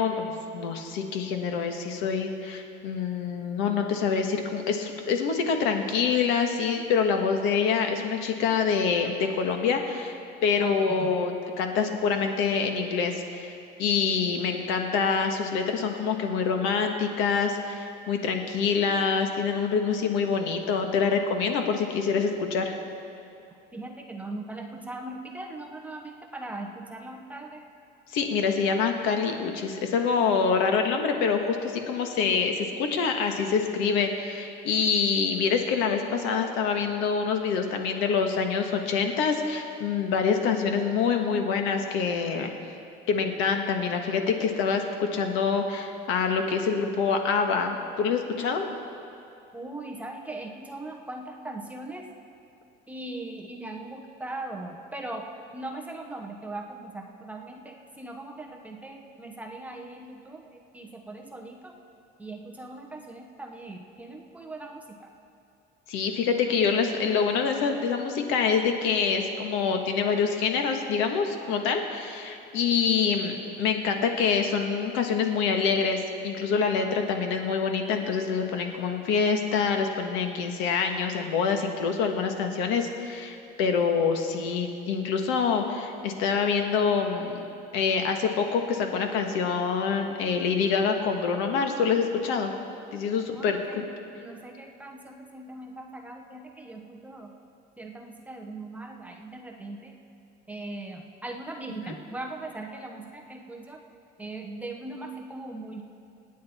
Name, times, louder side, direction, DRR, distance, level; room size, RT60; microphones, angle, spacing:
voice 1, 0.0-10.2 10.4-22.8 28.1-42.5 43.1-48.7 65.9-87.5 87.7-92.5 92.9-93.8, left 5 dB, 80° left, 4 dB, 1.6 m, -26 dB
voice 2, 10.6-11.2 23.7-27.6 49.5-52.1 52.9-55.2 55.5-61.7 62.2-65.1 93.1-93.9 94.2-97.3 97.8-100.0 100.5-103.8 104.2-105.8, right 2 dB, 5° right, 1 dB, 0.9 m, -39 dB
26.5 x 9.4 x 4.4 m, 2.6 s
cardioid pair, 170°, 20 cm